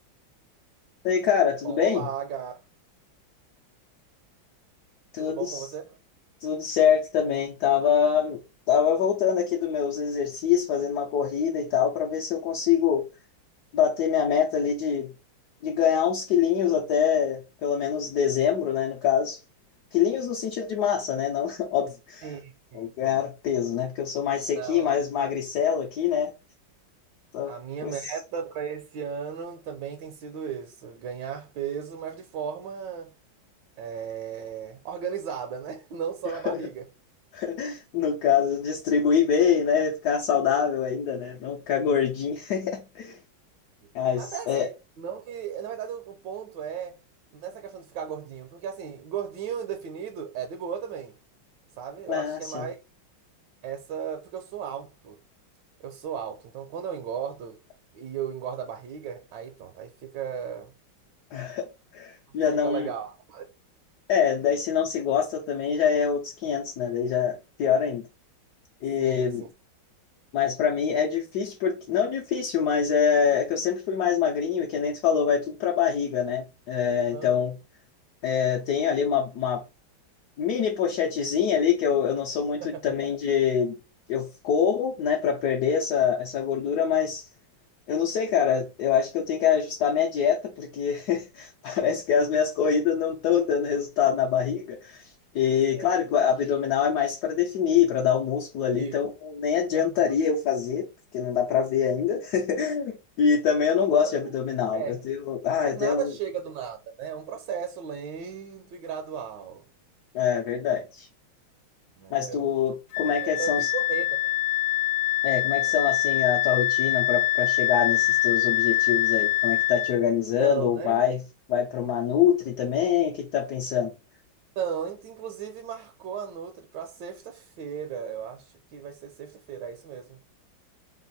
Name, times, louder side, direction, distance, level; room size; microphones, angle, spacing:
voice 1, 1.0-2.1 5.1-5.7 6.4-8.4 8.7-13.1 13.7-15.1 15.6-19.4 19.9-22.3 22.7-26.3 27.3-27.5 27.8-28.1 36.4-36.6 37.3-43.2 43.9-44.7 52.1-52.7 61.3-61.7 61.9-62.9 64.1-68.1 68.8-69.5 70.3-77.6 78.2-79.6 80.4-83.8 84.1-87.3 87.9-100.9 101.1-106.1 110.1-111.1 112.1-113.7 115.2-121.2 121.5-123.9, left 8 dB, 70° left, 1.0 m, -25 dB
voice 2, 1.6-2.6 5.2-6.0 22.2-23.2 24.5-25.0 27.5-33.1 33.8-36.8 44.1-44.7 45.0-46.9 47.3-51.2 51.8-52.8 53.6-55.2 55.8-57.6 57.9-60.7 62.5-63.5 69.0-69.3 77.1-77.3 82.8-82.9 95.7-96.0 98.8-99.0 99.7-100.1 104.7-105.0 105.6-109.6 112.0-112.5 113.2-114.4 120.4-121.0 124.6-130.2, right 8 dB, 75° right, 1.2 m, -35 dB
Wind instrument woodwind instrument, 112.9-120.0, left 16 dB, 85° left, 1.5 m, -24 dB
3.4 x 2.5 x 4.0 m
omnidirectional pair, 2.2 m